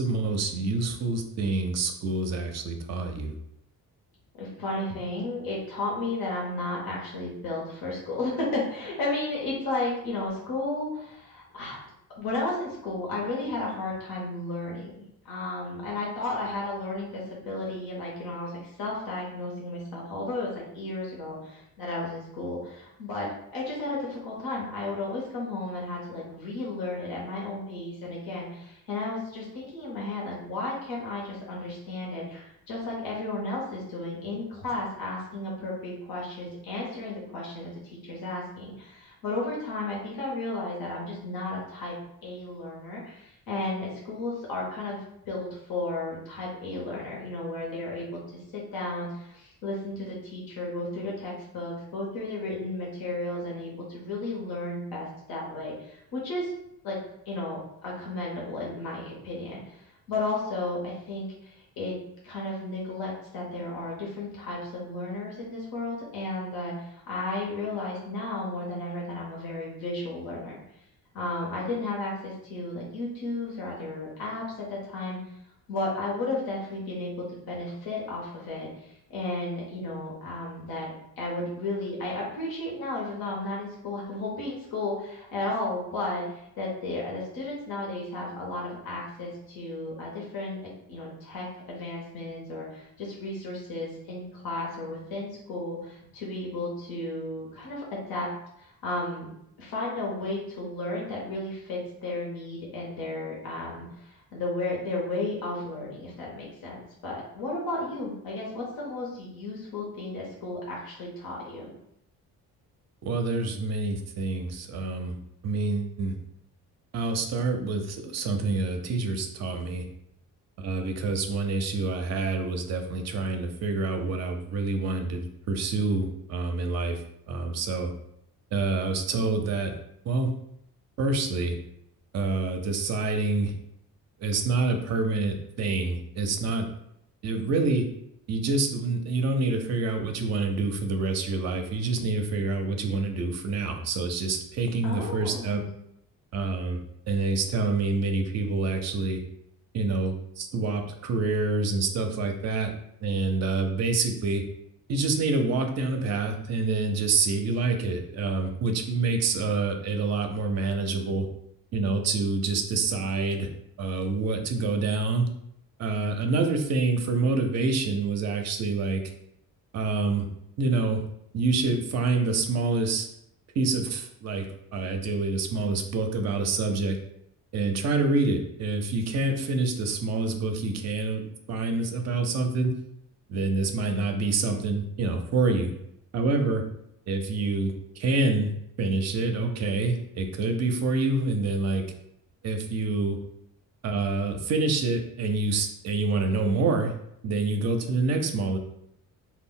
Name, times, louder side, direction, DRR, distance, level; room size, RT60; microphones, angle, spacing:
voice 1, 0.0-3.3 113.0-115.2 115.4-116.2 116.9-119.8 120.6-127.0 127.3-127.9 128.5-129.7 130.1-130.3 131.0-131.6 132.1-133.5 134.2-136.7 137.2-137.9 138.3-145.6 146.3-146.8 147.1-149.2 149.7-152.7 153.0-154.4 154.9-161.3 161.7-163.5 163.8-165.3 165.8-169.0 169.7-170.3 170.6-171.0 171.3-173.1 173.6-174.5 174.7-177.0 177.5-182.7 183.3-185.7 186.1-186.6 187.1-188.5 188.8-191.8 192.4-193.2 193.8-196.9 197.2-198.6, right 3 dB, 45° right, 5 dB, 0.4 m, -27 dB
voice 2, 4.3-11.8 12.1-41.9 42.2-56.5 56.8-57.0 57.3-59.8 60.1-61.9 62.2-70.6 71.1-75.2 75.7-77.1 77.5-98.3 98.6-99.3 99.6-111.7 144.8-145.7, left 2 dB, 75° left, -4 dB, 0.9 m, -33 dB
2.2 x 2.0 x 3.6 m, 0.76 s
cardioid pair, 115°, 36 cm